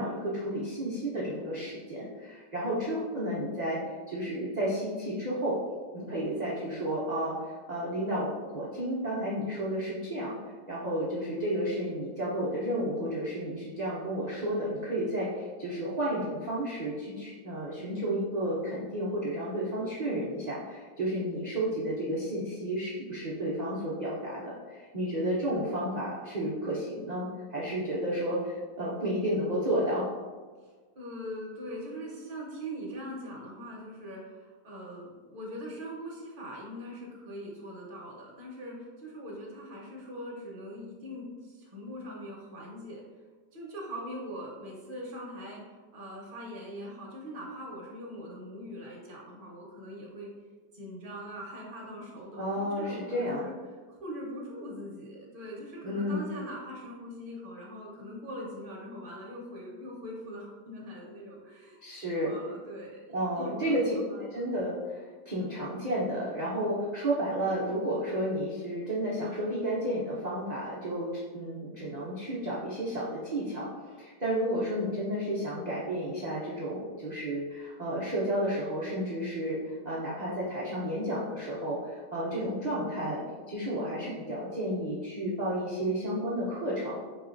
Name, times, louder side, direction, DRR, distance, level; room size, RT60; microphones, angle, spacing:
voice 1, 0.0-3.8 4.1-5.6 5.9-30.1 52.4-53.5 55.8-56.3 61.8-62.3 63.1-63.9 64.3-73.7 74.0-87.0, right 1 dB, 75° right, -8 dB, 0.3 m, -32 dB
voice 2, 30.6-43.0 43.5-50.3 50.7-53.5 53.9-64.3, equal, 40° right, -3 dB, 0.8 m, -42 dB
5.3 x 3.0 x 2.5 m, 1.4 s
omnidirectional pair, 1.8 m